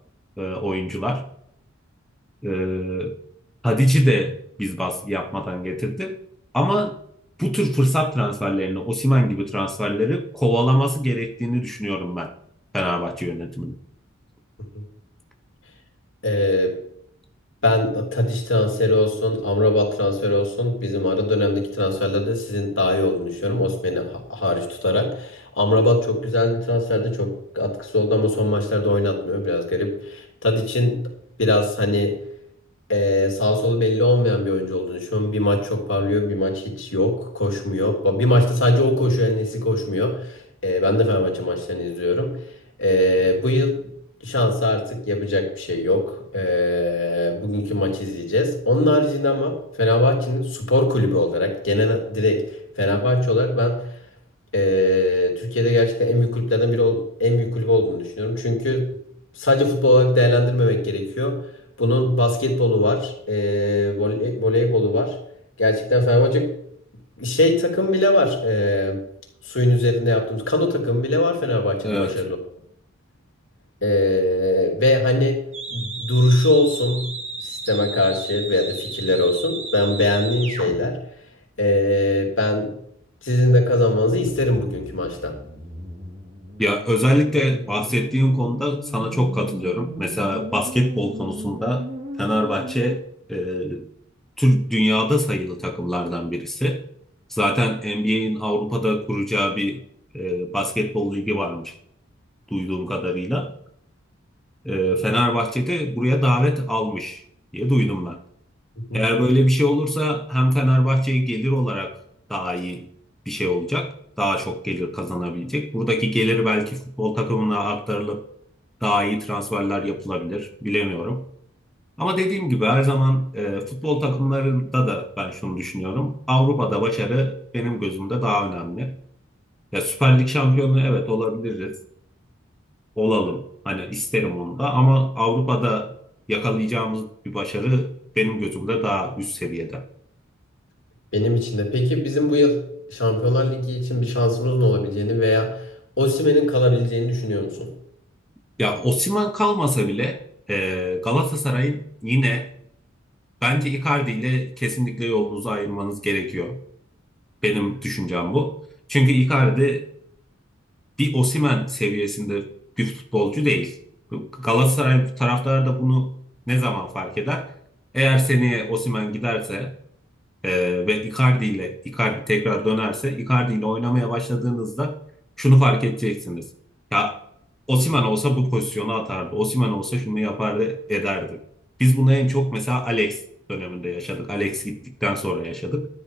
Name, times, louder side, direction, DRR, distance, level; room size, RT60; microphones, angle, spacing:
voice 1, 0.4-1.3 2.4-3.1 3.6-6.2 6.5-6.9 7.4-12.3 12.7-13.8 71.8-72.2 86.6-91.9 92.2-93.0 93.3-93.9 94.4-96.8 97.3-99.8 100.1-101.8 102.5-103.5 104.6-107.2 107.5-108.2 108.9-112.0 112.3-112.8 113.3-118.2 118.8-121.3 122.0-129.0 129.7-131.8 133.0-135.9 136.3-139.9 148.6-150.2 150.5-152.5 153.4-156.6 157.4-158.6 158.9-159.9 161.0-163.8 164.1-166.2 166.5-167.5 167.9-169.7 170.4-175.0 175.4-176.5 176.9-177.2 177.7-181.4 181.8-183.2 183.5-185.9, equal, ahead, 2 dB, 1.0 m, -22 dB
voice 2, 16.2-16.8 17.6-31.0 31.4-32.2 32.9-42.4 42.8-43.8 44.2-52.5 52.8-53.8 54.5-58.9 59.4-61.4 61.8-65.1 65.6-66.5 67.2-69.0 69.5-72.4 73.8-75.4 75.7-77.1 77.4-81.0 81.6-82.7 83.2-85.4 108.8-109.1 141.1-142.6 142.9-145.6 146.0-147.7, left 1 dB, 70° left, 2 dB, 3.2 m, -20 dB
sound 1, 75.5-80.8 83.9-93.0, right 2 dB, 35° right, 2.6 m, -34 dB
12.5 x 10.5 x 5.1 m, 0.70 s
head